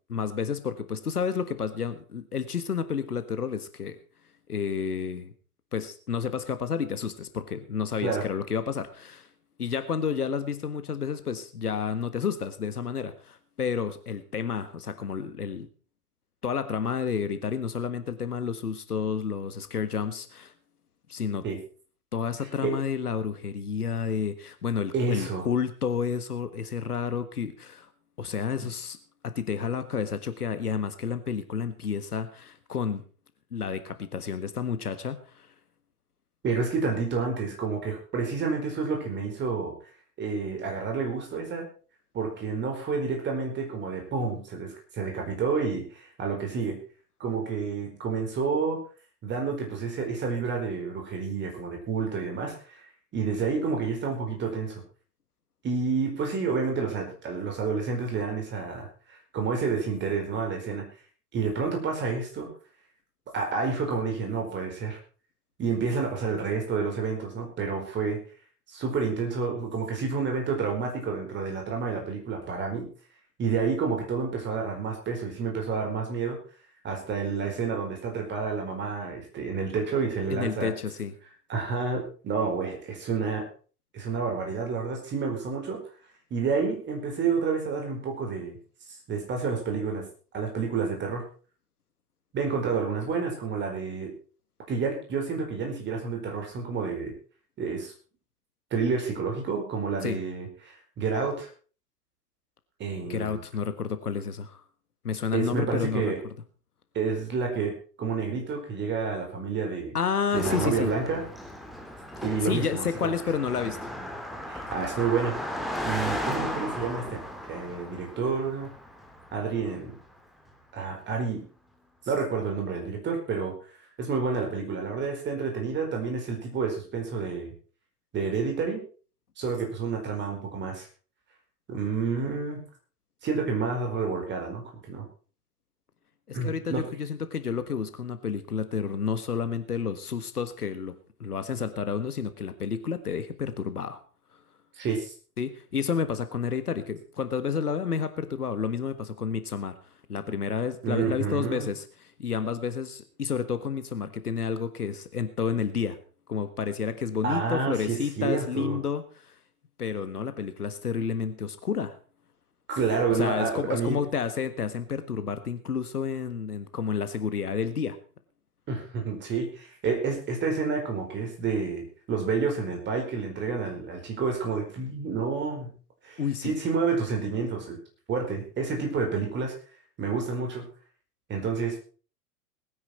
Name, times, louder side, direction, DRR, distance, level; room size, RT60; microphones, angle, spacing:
voice 1, 0.1-4.0 4.5-5.3 5.7-9.3 9.6-15.7 16.4-20.5 21.1-21.4 22.1-27.9 28.2-29.0 29.2-33.0 33.5-35.5 80.3-81.2 100.0-100.2 103.0-104.6 105.0-106.1 109.9-110.9 112.4-113.8 136.3-144.0 145.4-149.7 150.1-151.9 152.2-156.0 156.3-159.4 159.8-162.0 163.2-168.0 176.2-176.5, left 6 dB, 70° left, 11 dB, 1.6 m, -30 dB
voice 2, 24.9-25.5 36.4-39.7 40.2-41.7 42.1-46.8 47.2-48.8 49.2-52.5 53.1-54.8 55.6-60.8 61.3-62.5 63.3-65.0 65.6-68.2 68.7-72.9 73.4-76.4 76.8-80.7 81.5-83.5 83.9-85.8 86.3-88.6 89.1-90.0 90.3-91.2 92.3-94.1 94.7-97.1 97.6-97.9 98.7-101.5 102.8-103.4 105.3-106.2 106.9-109.9 110.3-111.2 112.2-113.1 114.5-115.4 115.8-118.7 119.3-119.9 120.7-121.4 122.1-123.5 124.0-127.5 128.1-128.8 129.4-130.9 131.7-132.6 133.2-135.1 136.3-136.9 144.7-145.1 150.8-151.7 157.2-158.8 162.7-164.0 168.7-175.7 176.0-177.8 178.1-179.5 180.0-180.6 181.3-181.7, right 5 dB, 25° right, 3 dB, 4.7 m, -29 dB
Car passing by, 110.3-119.9, equal, ahead, 1.9 m, -36 dB
20.5 x 9.8 x 4.5 m, 0.39 s
figure-of-eight pair, 100°, 47 cm